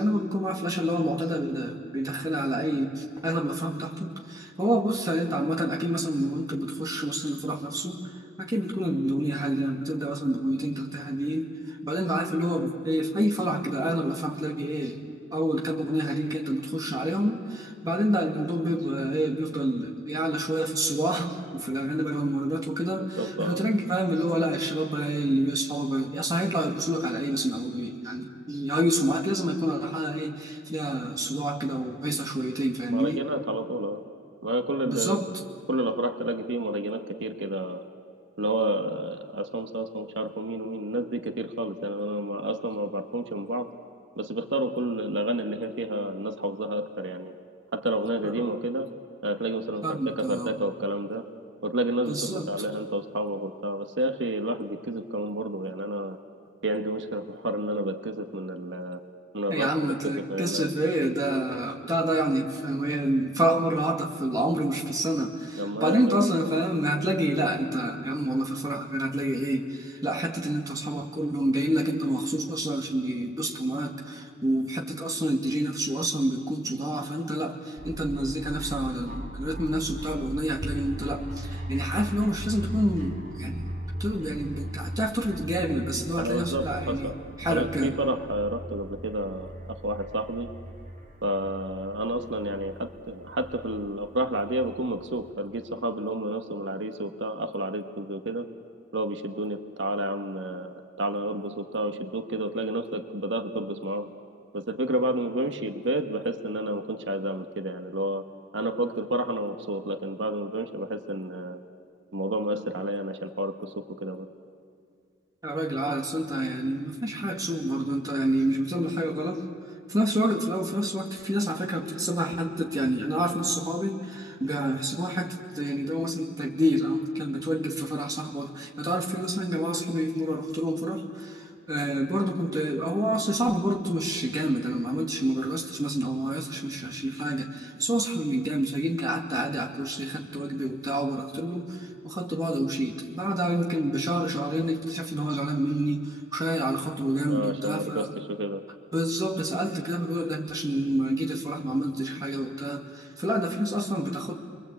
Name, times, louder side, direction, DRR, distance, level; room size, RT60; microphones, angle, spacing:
voice 1, 0.0-8.1 8.4-15.0 15.3-33.2 34.8-35.3 48.2-48.3 49.8-50.5 52.1-52.5 59.5-83.7 84.0-87.1 87.4-87.9 115.4-119.4 119.9-148.1 148.9-154.3, right 1 dB, 20° right, 1 dB, 2.2 m, -28 dB
voice 2, 23.0-23.6 32.9-34.0 34.4-35.2 35.7-37.8 38.4-43.7 44.2-47.3 47.7-48.9 49.2-51.2 51.6-56.2 56.6-59.0 59.3-60.7 65.6-66.5 86.2-87.2 87.5-90.5 91.2-98.5 98.9-104.1 104.5-108.2 108.5-111.6 112.1-114.3 147.3-148.6, right 1 dB, 75° right, 7 dB, 1.3 m, -30 dB
sound 1, 77.8-95.3, equal, 40° right, 3.0 m, -38 dB
29.5 x 22.5 x 8.4 m, 2.3 s
head